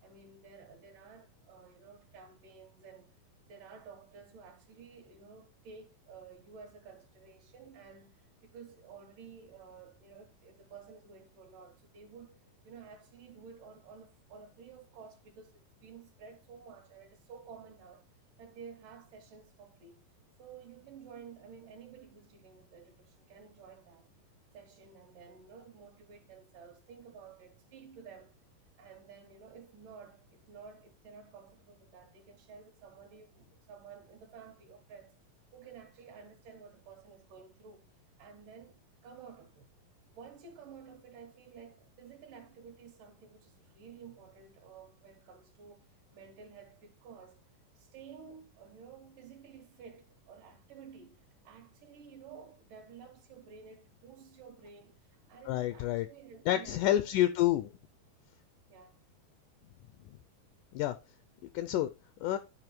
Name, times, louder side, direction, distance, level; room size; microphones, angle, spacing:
voice 1, 0.0-3.1 3.4-18.1 18.4-19.9 20.4-24.1 24.5-28.4 28.8-35.2 35.5-37.9 38.2-39.7 40.2-45.9 46.1-47.4 47.8-57.2 58.7-59.0, right 6 dB, 70° right, 2.6 m, -53 dB
voice 2, 55.5-56.1 56.5-57.7 60.7-61.0 61.5-61.9 62.2-62.4, left 13 dB, 85° left, 1.8 m, -28 dB
12.5 x 4.9 x 3.2 m
omnidirectional pair, 4.2 m